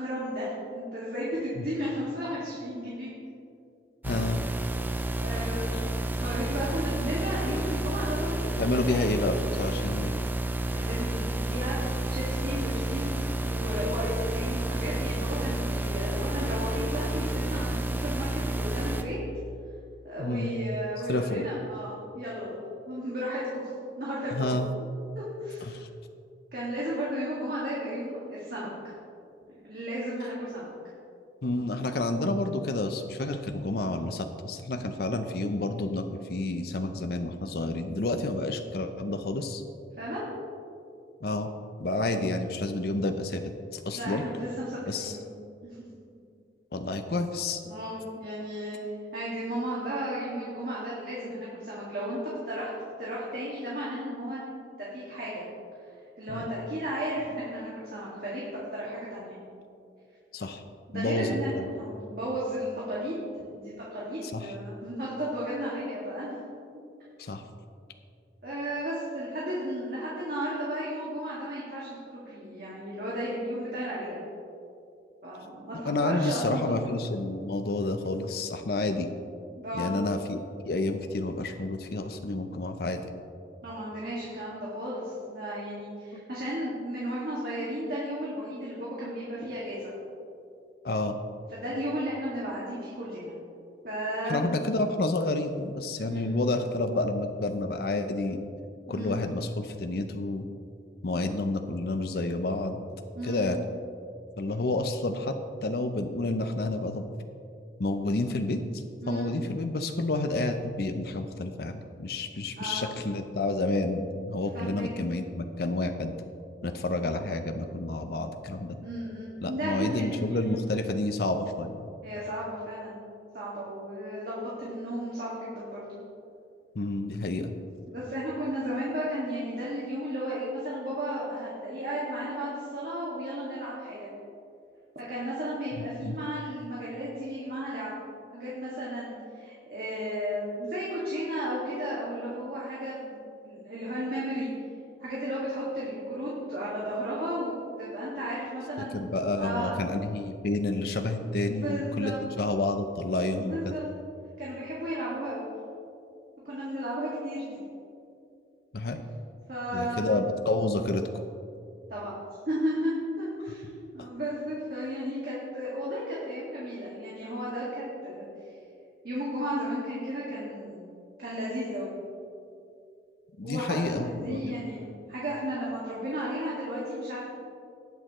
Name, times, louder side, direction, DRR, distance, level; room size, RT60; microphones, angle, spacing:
voice 1, 0.0-3.1 5.1-8.5 8.9-9.0 10.7-13.1 13.4-19.2 20.0-22.6 22.9-23.7 24.0-24.5 25.2-25.8 26.5-28.9 29.6-30.7 40.0-40.3 43.9-45.2 47.7-48.8 49.1-52.7 53.0-54.4 54.8-55.5 56.2-58.4 58.7-59.3 60.9-63.2 63.5-66.4 68.4-74.2 75.2-76.6 79.6-79.9 83.6-89.9 91.5-93.3 93.8-94.6 96.1-96.3 98.9-99.2 103.2-103.5 109.0-109.3 112.6-112.9 114.5-114.9 118.8-120.6 122.0-123.0 123.3-125.9 127.9-134.1 135.0-137.9 138.3-143.2 143.4-144.5 145.0-147.5 147.8-149.0 149.4-149.8 151.5-152.2 153.3-153.8 154.4-155.5 156.4-157.6 159.5-160.2 161.9-162.2 162.5-163.7 163.9-168.3 169.0-171.9 173.4-177.3, equal, 55° right, -7 dB, 2.0 m, -34 dB
voice 2, 4.0-4.4 8.6-10.1 20.2-20.5 21.1-21.4 24.3-24.7 25.7-25.9 31.4-39.6 41.2-41.5 41.8-44.2 44.9-45.2 46.7-47.6 56.3-56.4 60.3-60.6 60.9-61.7 64.3-64.6 67.2-67.4 75.8-79.1 79.7-83.0 86.1-86.2 90.8-91.1 94.3-98.4 98.9-100.5 101.0-102.8 103.2-103.6 104.4-105.3 105.6-107.1 107.8-116.1 116.6-118.8 119.4-121.7 126.8-127.5 135.8-136.2 148.9-152.1 152.4-153.7 158.7-159.0 159.7-161.1 164.0-164.1 173.4-174.5, left 2 dB, 60° left, 7 dB, 0.6 m, -30 dB
sound 1, 4.0-19.0, right 1 dB, 10° right, 0.4 m, -30 dB
18.5 x 6.5 x 3.1 m, 2.4 s
head